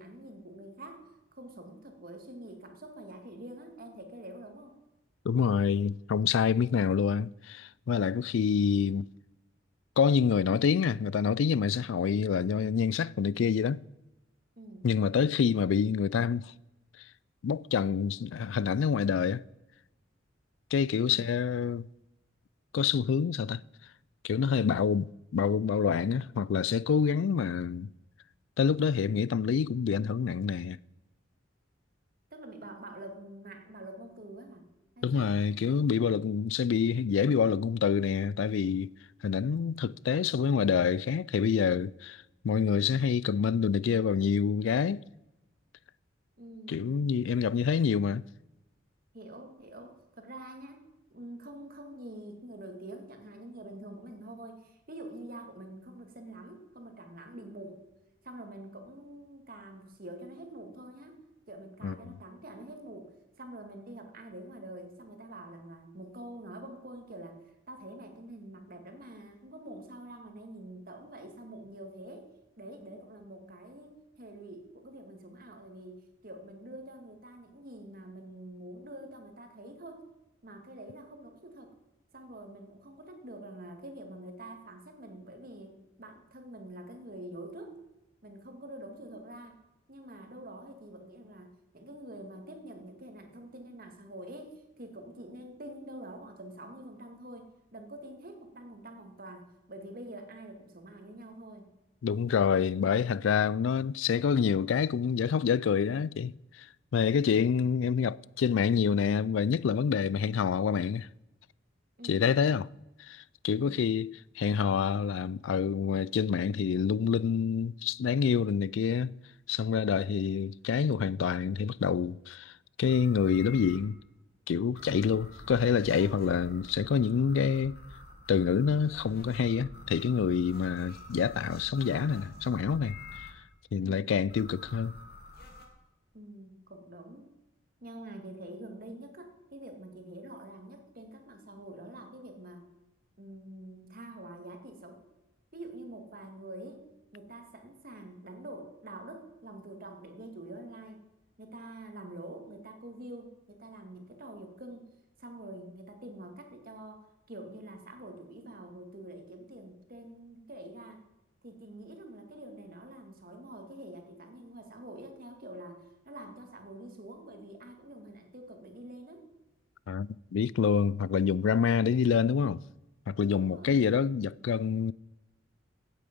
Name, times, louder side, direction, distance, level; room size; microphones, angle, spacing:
voice 1, 0.0-4.7 14.6-14.9 21.1-21.3 32.3-34.7 35.0-35.3 46.4-47.1 47.5-47.6 49.1-57.8 58.2-61.2 61.5-67.4 67.7-80.1 80.4-81.7 82.1-87.8 88.2-89.6 89.9-101.7 112.0-112.3 113.5-113.8 133.8-134.0 136.1-137.3 137.8-142.7 143.2-145.0 145.5-146.8 147.1-151.0 151.4-154.8 155.2-161.0 161.4-169.3 173.3-173.8, right 1 dB, 50° right, 2.0 m, -46 dB
voice 2, 5.3-9.1 10.0-13.8 14.8-16.5 17.4-19.4 20.7-21.9 22.7-23.6 24.2-27.9 28.6-30.8 35.0-38.9 39.2-42.2 42.4-45.0 46.7-48.2 61.8-62.1 102.0-106.7 106.9-111.1 112.0-112.7 113.1-119.1 119.5-122.5 122.8-124.0 124.5-127.8 128.3-133.0 133.7-134.9 169.9-172.6 173.1-174.9, left 6 dB, 80° left, 0.3 m, -27 dB
sound 1, 122.8-123.8 124.8-133.3 134.3-135.7, left 2 dB, 50° left, 2.2 m, -48 dB
16.0 x 8.5 x 5.3 m
head